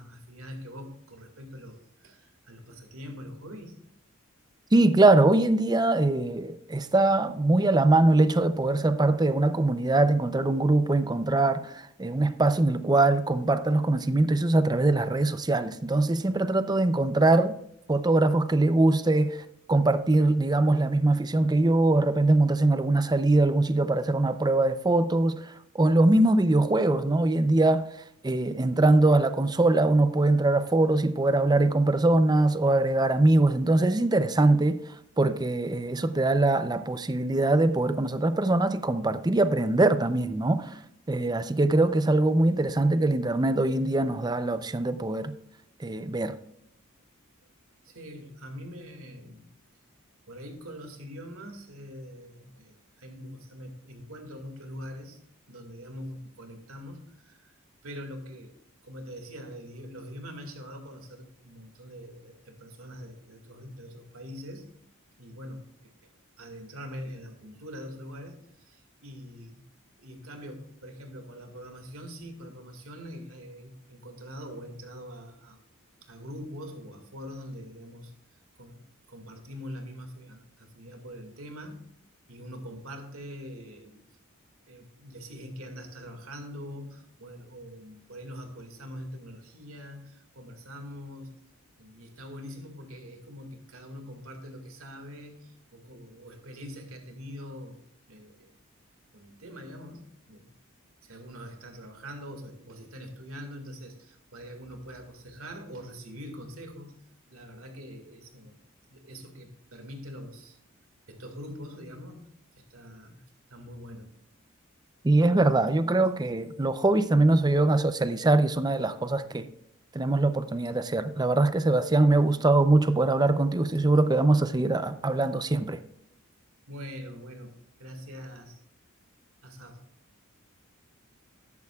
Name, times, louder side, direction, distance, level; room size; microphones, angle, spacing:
voice 1, 0.0-3.8 47.8-49.5 50.3-55.2 55.5-57.5 57.8-58.5 58.8-64.6 65.2-65.9 66.4-69.6 70.0-75.6 76.0-78.1 78.6-81.8 82.3-84.0 84.7-91.3 91.8-97.8 98.1-98.5 99.1-100.5 101.0-107.0 107.3-108.6 108.9-110.6 111.1-114.1 126.7-128.6 129.4-129.8, equal, 80° right, 2.1 m, -43 dB
voice 2, 4.7-17.6 17.9-27.9 28.2-34.8 35.2-40.8 41.1-45.3 45.8-46.3 115.0-119.5 119.9-125.8, right 2 dB, 20° right, 0.5 m, -22 dB
13.0 x 10.5 x 2.4 m
head